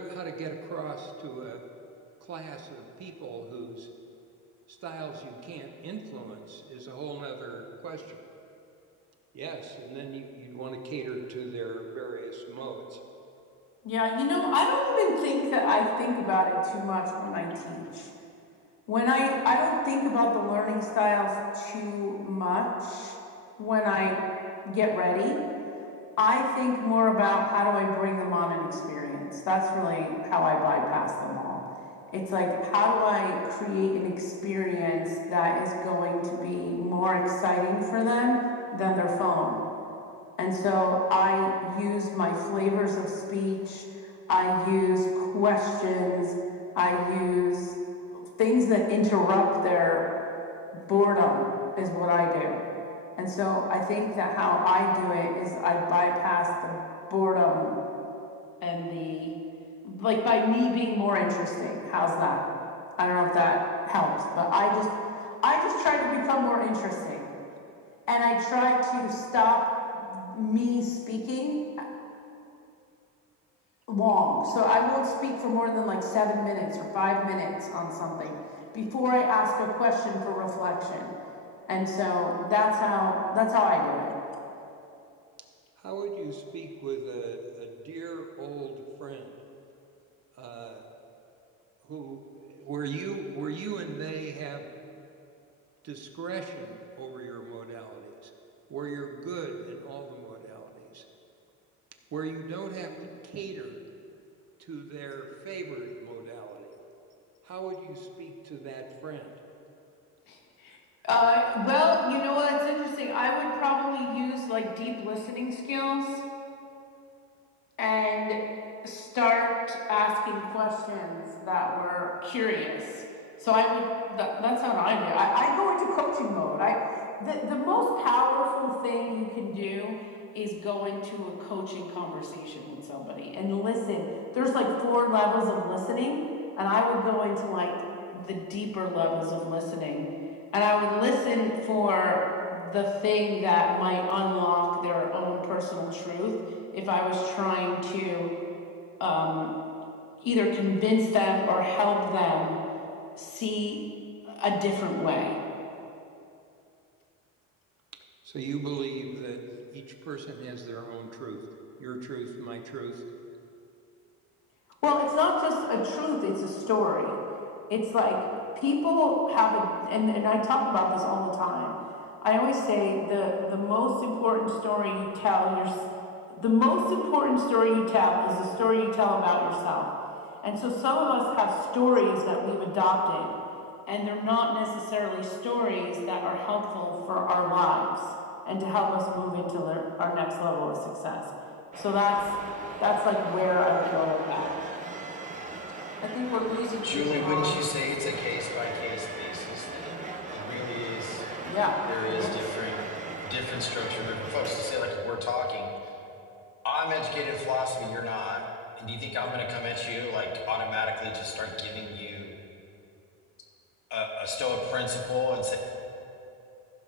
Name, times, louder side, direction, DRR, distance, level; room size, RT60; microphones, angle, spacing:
voice 1, 0.0-1.6 2.2-3.9 4.7-8.2 9.3-13.0 85.8-88.7 89.0-89.4 90.3-90.8 91.8-94.6 95.8-98.3 98.7-101.0 102.1-102.9 103.2-103.8 104.6-106.7 107.4-109.3 158.2-161.5 161.8-163.0, right 5 dB, 45° right, 4 dB, 1.0 m, -38 dB
voice 2, 13.8-18.1 18.9-23.2 23.6-24.2 24.6-25.4 26.2-31.6 32.1-38.4 38.7-39.6 40.4-46.3 46.8-47.7 48.1-50.1 50.9-51.5 51.8-52.6 53.2-56.8 57.1-57.8 58.6-59.3 59.8-62.4 63.0-63.6 63.9-64.9 65.2-67.3 68.1-69.6 69.9-71.9 73.9-78.4 78.7-81.1 81.7-84.1 110.6-110.8 111.0-116.2 117.8-118.4 118.8-122.8 123.4-123.8 124.1-126.8 127.2-129.9 130.4-134.1 134.3-136.2 136.6-137.7 138.1-140.1 140.5-142.2 142.5-146.3 146.7-148.3 149.0-149.5 150.2-152.6 153.1-153.8 154.2-155.4 164.8-167.2 167.7-168.2 168.6-171.7 172.2-175.8 176.4-179.9 180.4-183.3 183.9-187.9 188.5-191.2 191.8-192.2 192.8-194.5 196.0-197.5 201.4-201.8 202.1-202.4, left 3 dB, 70° left, 1 dB, 1.8 m, -26 dB
sound 1, 191.7-204.7, right 3 dB, 20° right, 0.9 m, -38 dB
voice 3, 196.8-200.0 200.3-201.3 201.9-202.8 203.2-205.9 206.6-208.5 208.8-212.3 213.9-215.6, left 4 dB, 55° left, 1 dB, 1.7 m, -31 dB
15.0 x 5.5 x 4.9 m, 2.6 s
cardioid pair, 100°, 36 cm